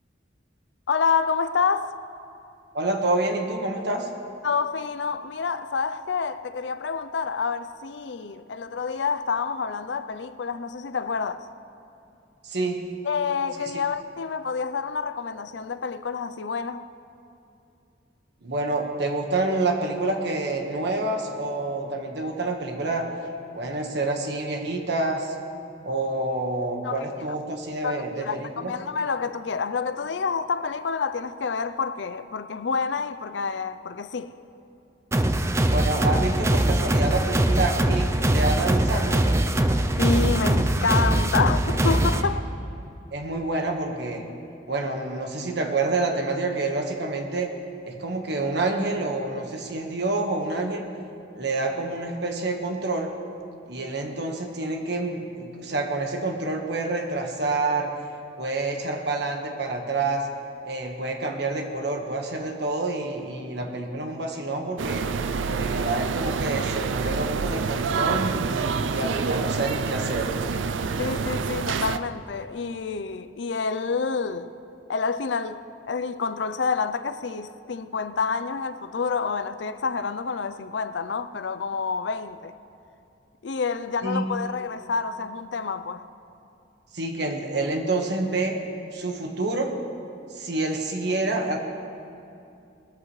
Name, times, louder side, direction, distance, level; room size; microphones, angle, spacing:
voice 1, 0.9-1.9 4.4-11.5 13.0-16.9 26.8-27.0 27.8-34.3 40.0-42.4 71.0-74.5 74.9-75.6 75.9-82.5 83.4-86.0, left 5 dB, 70° left, 0.5 m, -28 dB
voice 2, 2.7-4.1 12.4-12.8 18.4-23.1 23.5-25.3 25.8-28.7 35.6-39.3 43.1-44.2 44.7-47.5 47.8-50.8 51.3-53.1 53.7-57.9 58.4-60.3 60.6-65.1 65.5-70.3 84.0-84.2 86.9-88.6 88.9-89.8 90.3-91.6, right 2 dB, 65° right, 1.4 m, -28 dB
sound 1, 35.1-42.2, right 1 dB, 15° right, 0.5 m, -22 dB
sound 2, 64.8-72.0, right 5 dB, 85° right, 0.4 m, -27 dB
20.0 x 13.5 x 3.2 m
head